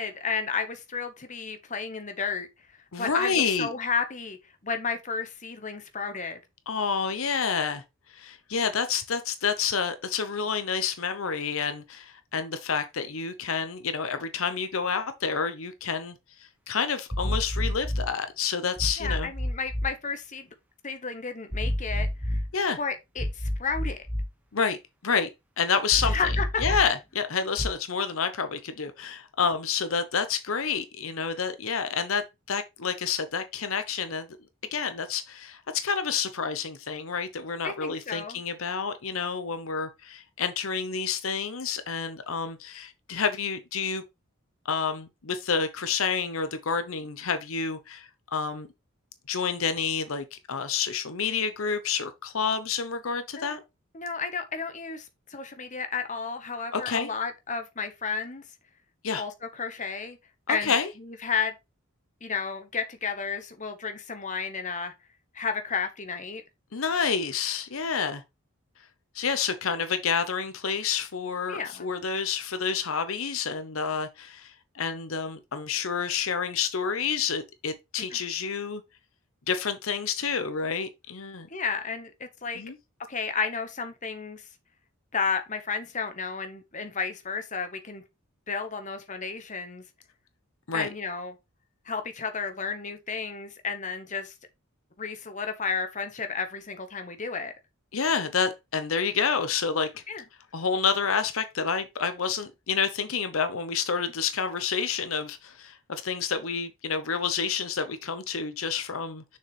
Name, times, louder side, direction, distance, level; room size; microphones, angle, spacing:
voice 1, 0.0-2.5 3.0-4.4 4.6-6.4 19.0-20.5 20.8-22.4 22.8-24.0 26.1-26.4 37.6-38.4 53.4-53.6 53.9-58.4 59.2-60.2 60.5-61.5 62.2-64.9 65.3-66.4 71.5-71.9 78.1-78.2 81.5-82.6 83.1-84.4 85.1-88.0 88.5-89.8 90.7-91.4 91.8-94.3 95.0-97.5 100.1-100.2, left 5 dB, 35° left, 1.2 m, -32 dB
voice 2, 2.9-3.7 6.7-7.8 8.1-16.1 16.7-19.3 22.5-22.8 24.5-24.8 25.0-25.3 25.6-26.3 26.6-32.2 32.5-34.3 34.7-44.0 44.6-48.7 49.3-53.6 56.7-57.1 59.0-59.2 60.5-60.9 66.7-68.2 69.1-78.8 79.5-81.5 82.5-82.8 90.7-90.9 97.9-100.0 100.5-109.2, left 6 dB, 70° left, 0.8 m, -29 dB
sound 1, 17.1-18.1 18.8-19.9 21.5-22.5 23.2-24.3 25.9-26.9 27.6-27.7, equal, 5° right, 1.4 m, -29 dB
6.7 x 6.5 x 3.2 m
head